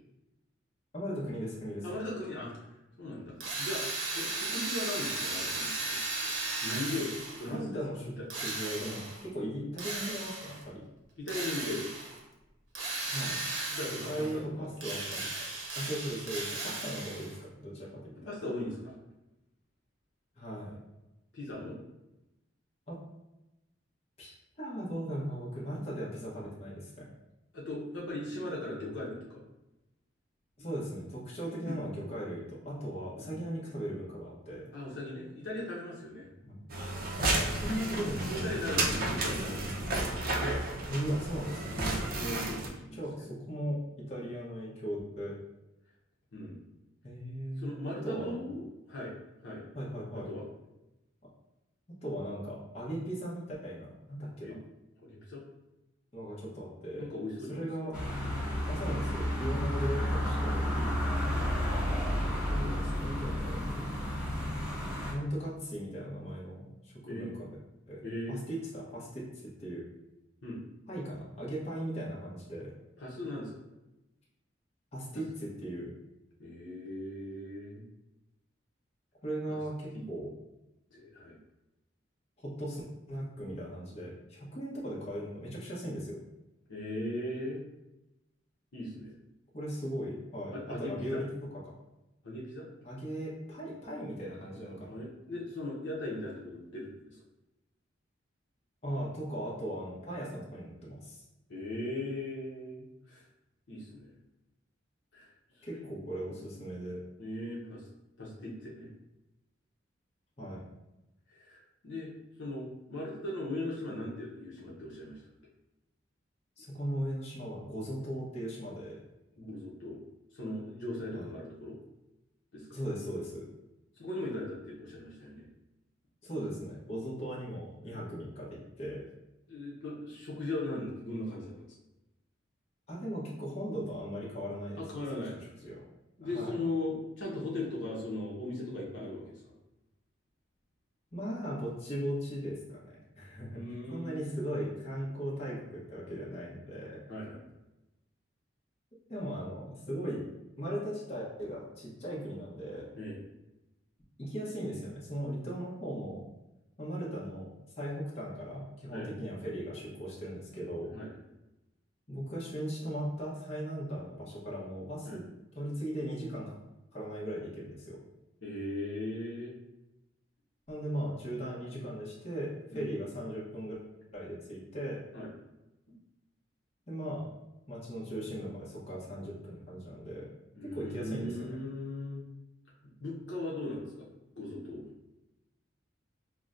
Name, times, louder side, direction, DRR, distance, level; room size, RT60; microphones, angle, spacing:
voice 1, 0.9-1.9 7.5-8.1 8.4-10.8 13.1-13.4 14.1-15.3 15.7-18.1 20.4-20.8 22.9-23.0 24.2-27.1 30.6-34.7 36.4-36.6 37.2-38.4 40.4-40.6 40.8-41.7 43.0-45.3 47.0-48.5 49.7-50.3 52.0-54.5 56.1-57.1 57.5-57.9 58.7-60.6 62.5-63.6 65.1-67.5 67.9-68.0 68.3-69.2 69.6-69.8 70.9-72.7 74.9-75.9 79.2-80.3 82.4-82.8 83.1-86.2 89.5-91.7 92.8-95.0 98.8-101.2 105.6-107.0 110.4-110.6 116.6-118.9 121.1-121.3 122.7-123.4 126.2-129.1 132.9-134.8 135.6-135.8 136.2-136.6 141.1-143.6 143.9-147.0 149.1-150.2 150.6-152.9 154.2-156.3 156.8-160.9 162.1-165.2 165.5-166.5 166.9-168.0 170.7-173.8 174.1-175.0 176.9-177.3 177.7-180.3 180.6-181.6, equal, 35° left, -6 dB, 0.9 m, -38 dB
voice 2, 1.8-3.8 4.1-6.3 6.6-8.2 11.2-11.9 13.7-14.7 18.2-18.9 21.3-21.8 27.5-29.4 31.7-31.8 33.3-33.4 34.7-36.3 38.3-39.8 41.7-43.0 46.3-46.6 47.6-49.1 49.4-49.7 50.3-50.4 54.4-54.6 55.1-55.4 57.0-57.9 60.8-61.1 67.0-67.4 68.0-68.5 70.4-70.6 73.0-73.7 76.4-77.8 79.5-79.6 79.9-80.0 80.9-81.4 86.7-87.6 88.7-89.1 90.5-91.2 92.2-92.7 94.7-97.2 101.5-103.2 103.7-104.1 105.1-105.9 106.3-106.4 107.2-107.8 108.2-108.9 111.3-112.1 112.4-115.2 119.4-120.0 120.3-121.8 122.5-122.7 124.0-125.5 127.8-128.1 129.5-131.7 134.8-135.4 135.6-135.7 136.2-139.3 143.5-144.2 147.1-147.4 153.0-153.2 158.9-159.1 160.9-161.1 165.0-165.2 168.4-169.5 172.7-172.9 175.1-175.3 180.5-182.2 182.8-184.1 184.4-184.9, left 1 dB, 70° left, -5 dB, 0.8 m, -39 dB
Drill, 3.4-7.5 8.3-9.3 9.8-10.6 11.3-12.2 12.7-14.4 14.8-17.4, right 2 dB, 85° right, 0.9 m, -36 dB
sound 1, 36.7-42.7, right 2 dB, 50° right, 0.6 m, -32 dB
sound 2, 57.9-65.1, equal, 5° right, 1.2 m, -31 dB
5.8 x 2.1 x 2.5 m, 0.95 s
head